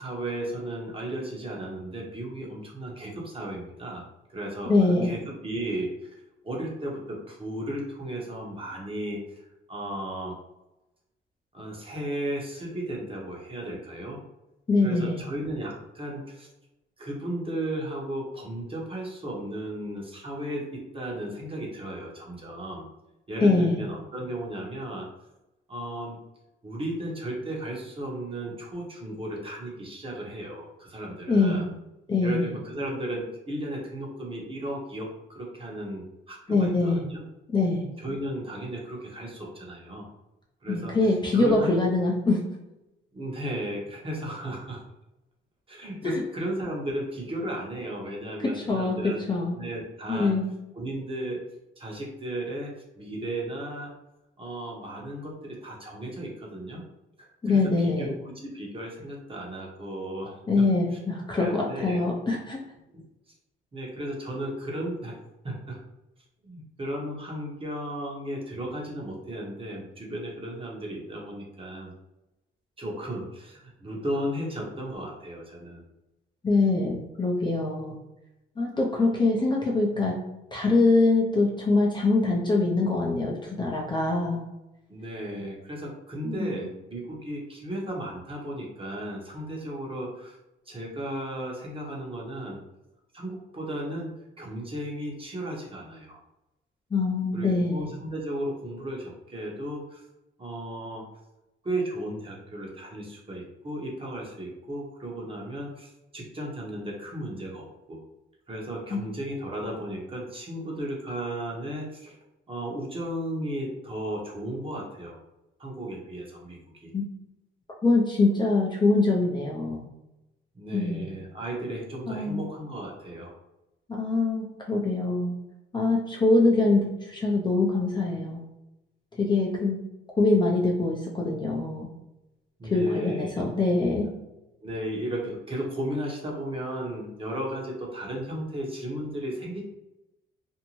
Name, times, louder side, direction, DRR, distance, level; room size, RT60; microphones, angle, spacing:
voice 1, 0.0-4.0 4.3-6.1 6.4-10.4 11.5-14.2 14.8-16.5 17.0-22.9 23.3-25.1 25.7-26.2 26.6-31.7 32.2-37.2 38.0-40.1 40.6-41.7 43.1-44.8 45.7-49.2 49.6-50.3 50.7-51.4 51.8-53.9 54.4-56.8 57.2-61.0 61.4-62.0 62.9-63.0 63.7-65.2 65.4-65.8 66.4-71.9 72.8-75.8 84.9-90.4 90.7-92.6 93.1-94.1 94.4-96.2 97.3-100.0 100.4-101.1 101.6-108.0 108.5-112.1 112.5-115.2 115.6-116.9 120.5-123.3 132.6-133.5 134.6-139.6, right 1 dB, 25° right, -2 dB, 0.9 m, -35 dB
voice 2, 4.7-5.1 14.7-15.2 23.4-23.8 31.3-31.6 32.1-32.5 36.5-37.0 37.5-37.9 40.7-42.4 46.0-46.1 48.4-49.0 49.3-49.5 50.1-50.5 57.4-58.1 60.5-62.6 76.4-78.0 78.6-80.2 80.5-84.4 86.2-86.6 96.9-97.9 108.9-109.0 116.9-117.0 117.8-119.8 120.7-121.2 122.1-122.5 123.9-125.4 125.7-128.5 129.2-129.8 130.2-131.9 132.7-134.1, left 3 dB, 25° left, -2 dB, 0.5 m, -24 dB
2.6 x 2.1 x 3.0 m, 0.93 s
cardioid pair, 90°, 20 cm